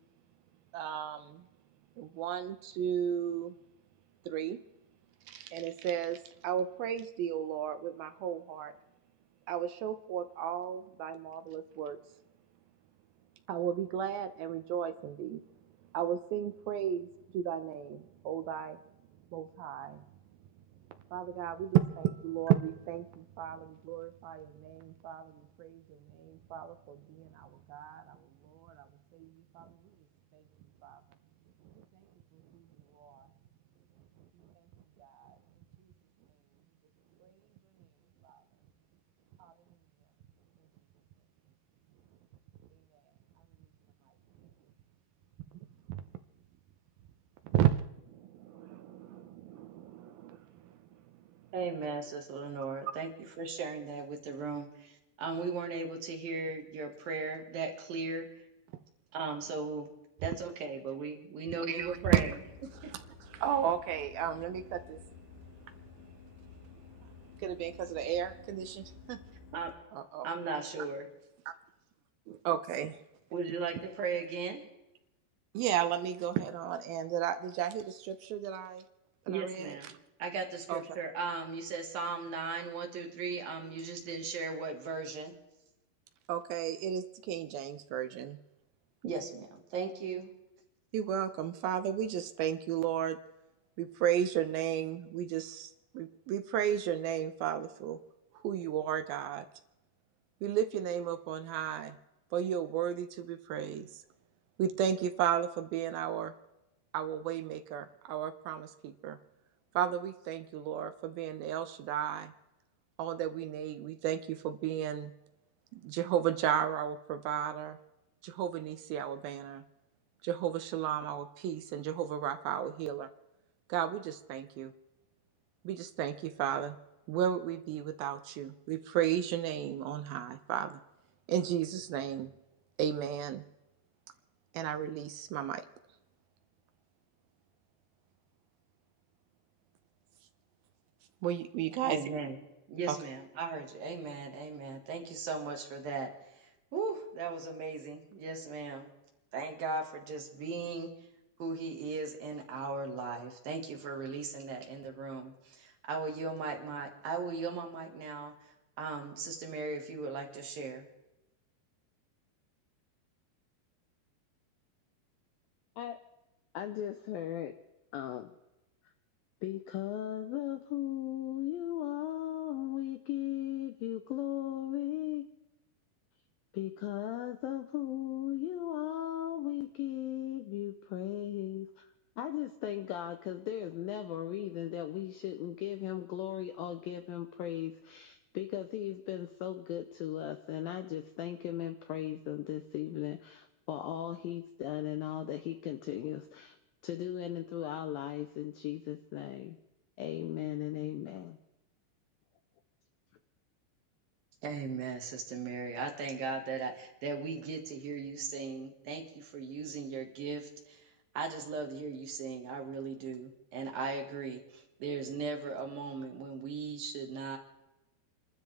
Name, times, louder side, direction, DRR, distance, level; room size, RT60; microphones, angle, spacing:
voice 1, 0.7-1.4 2.0-3.5 4.3-4.6 5.3-8.7 9.5-12.0 13.5-15.4 15.9-17.1 17.3-18.8 19.3-20.0 21.1-28.9 29.1-29.3 29.5-29.7 30.3-30.4 30.8-31.0 32.5-32.6 32.9-33.3 35.0-35.4 37.2-37.3 38.2-38.4 39.4-39.5 45.9-46.1 47.4-47.7 48.1-50.8 61.7-62.2 62.9-63.0 63.3-65.0 67.4-69.2 69.9-70.3 72.3-73.0 75.5-78.8 79.3-79.8 80.7-80.8 86.3-88.4 90.9-93.2 93.8-98.0 98.3-99.5 100.4-102.0 102.3-104.0 104.6-106.3 106.9-109.2 109.8-112.3 113.0-115.1 115.7-117.8 118.2-119.6 120.2-123.1 123.7-124.7 125.6-126.8 127.1-130.8 131.3-132.3 132.8-133.4 134.5-135.6 141.2-142.0 142.9-143.0, right 10 dB, 80° right, 10 dB, 2.2 m, -34 dB
voice 2, 51.5-58.4 59.1-59.9 60.2-62.4 62.8-62.9 69.5-69.7 70.2-71.1 73.3-74.7 79.3-79.9 80.2-85.4 89.0-90.3 141.8-142.4 142.7-148.9 149.3-150.9 151.4-160.9 204.4-217.4, right 4 dB, 60° right, 3 dB, 3.3 m, -38 dB
sound 1, 61.8-69.7, left 4 dB, 55° left, 2.8 m, -53 dB
voice 3, 166.5-167.5 167.9-168.3 169.4-175.3 176.5-181.9 182.2-196.6 196.8-199.6 200.0-201.4, left 13 dB, 80° left, 8 dB, 2.1 m, -37 dB
29.5 x 13.0 x 3.5 m, 0.98 s
omnidirectional pair, 5.1 m